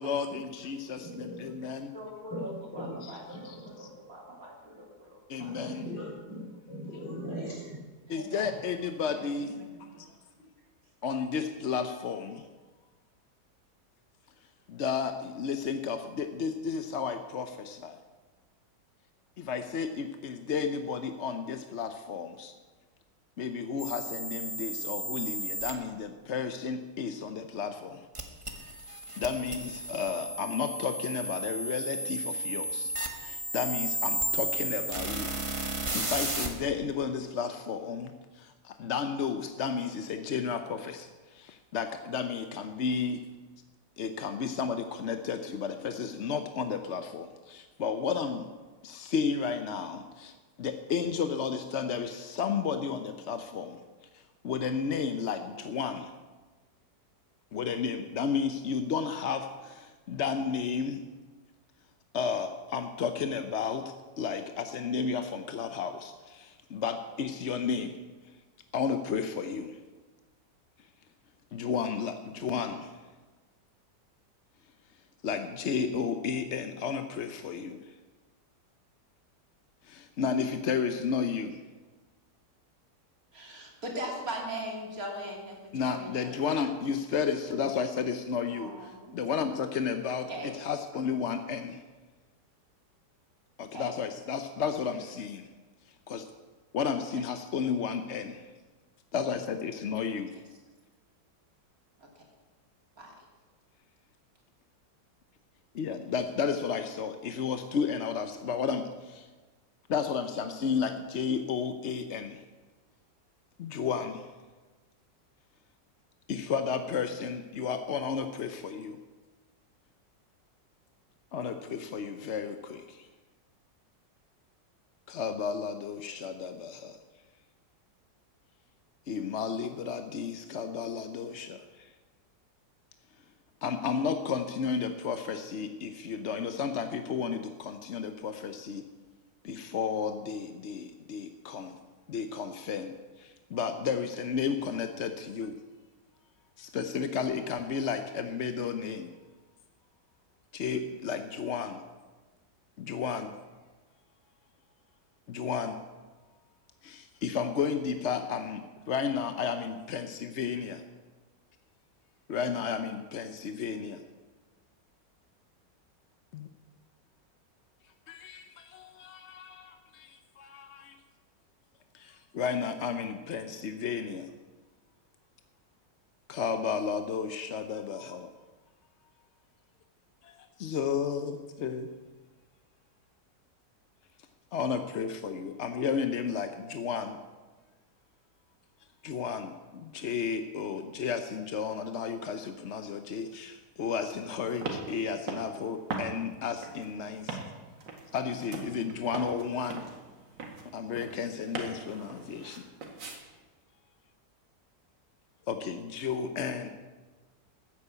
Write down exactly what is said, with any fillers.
Lord, in Jesus' name, amen. Amen. Is there anybody on this platform that, listen carefully, this, this is how I prophesy. If I say, if is there anybody on these platforms, maybe who has a name this or who live here, that means the person is on the platform. That means uh, I'm not talking about a relative of yours. That means I'm talking about you. If I say, is there anybody on this platform that knows, that means it's a general prophecy. That, that means it can be it can be somebody connected to you, but the person is not on the platform. But what I'm saying right now, the angel of the Lord is telling there is somebody on the platform with a name like Juan. With a name. That means you don't have that name uh, I'm talking about, like as a name you have from Clubhouse. But it's your name. I want to pray for you. Juan, like Juan. Like J O A N. I want to pray for you. Now, if you tell it's not you. But that's my name, Joanne. Now, the Juan, you spelled it, so that's why I said it's not you. The one I'm talking about, okay. It has only one N. Okay, that's why that's that's what I'm seeing. Because what I'm seeing has only one N. That's why I said it's not you. Okay. Bye. Yeah, that, that is what I saw. If it was two N, I would have. But what I'm, that's what I'm seeing. I'm seeing like J O A N. Juan. If you are that person, you are on. I want to pray for you. I want to pray for you very quick. Kabalado Shadabaha. Imalibradis Kabaladosha. I'm, I'm not continuing the prophecy if you don't. You know, sometimes people want you to continue the prophecy before they they they con they confirm. But there is a name connected to you. Specifically, it can be like a middle name. J, like Juan. Juan. Juan. If I'm going deeper, I'm right now I am in Pennsylvania. Right now I am in Pennsylvania. Right now I'm in Pennsylvania. Kabalado Shadabaha. Zote. I want to pray for you. I'm hearing a name like Juan. Juan. J O. J as in John. I don't know how you guys to pronounce your J. O as in orange. A as in apple. N as in nice. How do you say it? Is it Juan or one? American sentence pronunciation. Okay, Joanne.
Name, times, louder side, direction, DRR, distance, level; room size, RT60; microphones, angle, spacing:
voice 1, 0.0-1.9 3.0-3.1 3.4-3.6 5.3-5.9 8.1-9.5 11.0-12.4 14.7-18.0 19.4-22.5 23.4-28.0 29.2-32.9 33.2-35.4 35.9-43.2 44.0-48.5 48.8-53.8 54.1-56.1 57.5-61.0 62.1-68.0 68.7-69.8 71.5-72.9 75.2-77.9 79.8-81.6 85.7-88.7 89.1-90.3 90.6-91.8 93.6-95.5 96.1-96.2 96.7-98.5 99.1-100.3 105.7-109.3 109.9-112.4 113.6-114.3 116.3-119.0 121.3-123.1 125.1-127.0 129.1-131.9 133.6-138.9 139.4-141.8 142.1-145.6 146.6-149.1 150.5-151.8 152.8-153.3 155.3-155.8 156.8-160.8 162.3-164.0 166.3-166.5 168.1-171.0 171.9-174.3 176.3-178.3 180.2-180.3 180.6-181.9 184.5-187.2 189.0-197.4 198.1-199.9 200.7-202.6 205.5-206.7, left 6 dB, 55° left, 8 dB, 0.8 m, -33 dB
voice 2, 1.0-1.6 2.3-2.4 2.7-2.9 3.3-3.4 5.4-6.4 6.7-7.8, equal, 85° left, -2 dB, 4.8 m, -39 dB
voice 3, 1.9-5.8 8.1-8.6 9.0-10.2 83.3-86.5 87.1-87.3 88.5-89.1 90.3-90.5 93.7-93.9 97.1-97.2 100.3-100.4 102.0-102.3 103.0-103.2, equal, 50° right, 0 dB, 3.3 m, -41 dB
sound 1, 23.8-25.7 28.1-36.5, right 1 dB, 20° right, 1.4 m, -33 dB
sound 2, 194.2-203.2, right 3 dB, 90° right, 2.6 m, -41 dB
14.0 x 9.2 x 8.4 m, 1.3 s
omnidirectional pair, 1.9 m